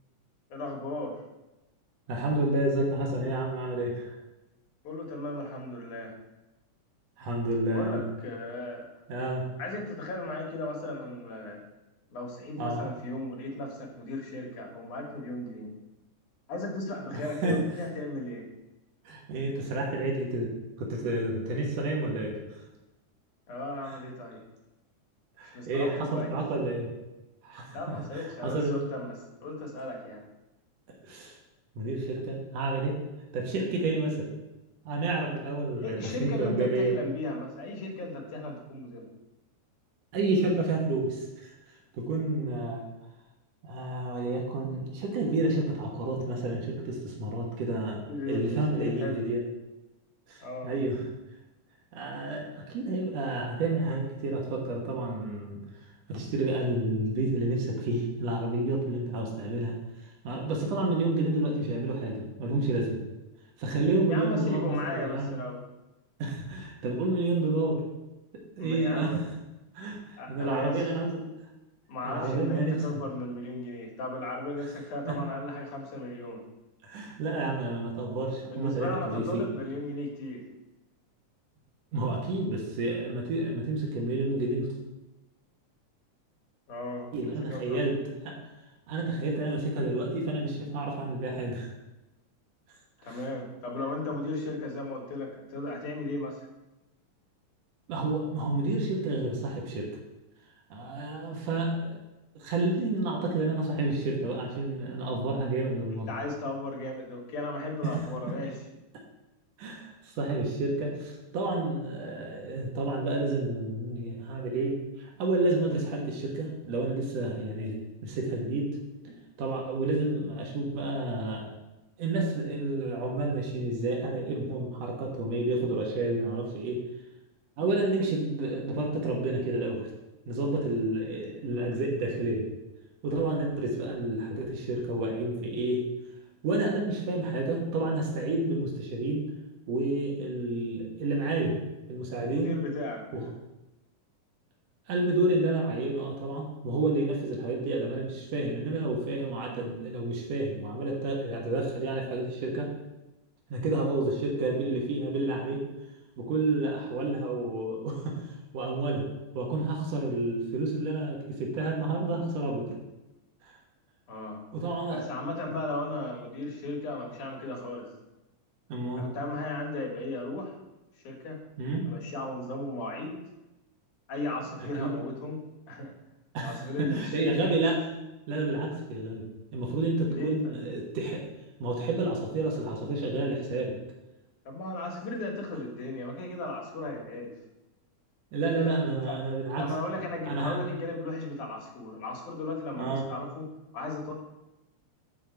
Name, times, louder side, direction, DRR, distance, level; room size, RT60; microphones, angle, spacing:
voice 1, 0.5-1.2 4.8-6.2 7.7-8.9 9.6-11.6 12.1-15.7 16.5-18.5 23.5-24.4 25.4-26.3 27.7-30.3 35.8-39.1 48.1-49.2 50.4-50.7 64.1-65.6 68.6-69.2 70.2-70.8 71.9-76.4 78.4-80.5 86.7-87.8 93.0-96.4 105.9-108.6 142.3-143.1 164.1-164.4 164.9-167.9 169.0-170.6 171.0-171.4 171.9-173.2 174.1-175.4 175.7-175.9 176.4-177.5 180.1-180.6 184.5-187.4 188.6-188.8 189.1-189.2 189.6-193.5 193.7-194.1, left 2 dB, 85° left, 0 dB, 3.0 m, -36 dB
voice 2, 2.1-4.2 7.2-8.0 9.1-9.4 12.6-12.8 17.4-17.6 19.1-20.5 20.8-22.3 25.4-26.9 27.4-28.8 31.0-31.4 31.8-33.0 33.3-34.3 34.9-37.0 40.1-41.5 41.9-42.9 43.6-49.4 50.3-51.0 51.9-55.6 56.1-59.8 60.2-63.0 63.6-65.3 66.2-67.8 68.6-69.2 69.7-71.2 72.0-73.0 75.1-75.2 76.8-79.4 81.9-84.7 87.1-88.0 88.2-88.4 88.9-91.7 93.1-93.2 97.9-99.9 100.7-102.0 102.4-106.1 107.8-108.0 108.3-108.4 109.6-118.7 119.1-121.5 122.0-126.8 127.6-129.9 130.3-132.4 133.0-135.9 136.4-139.3 139.7-141.6 141.9-142.5 143.1-143.2 144.9-152.7 153.5-155.6 156.2-158.2 158.5-159.0 159.3-162.7 163.4-163.6 164.5-165.1 168.7-169.0 171.6-171.9 174.6-174.9 176.3-177.8 178.3-179.2 179.5-181.3 181.6-183.7 188.3-189.7 190.3-190.5 192.8-193.0, right 2 dB, 65° right, -1 dB, 2.4 m, -30 dB
7.9 x 7.4 x 4.5 m, 0.99 s
omnidirectional pair, 3.4 m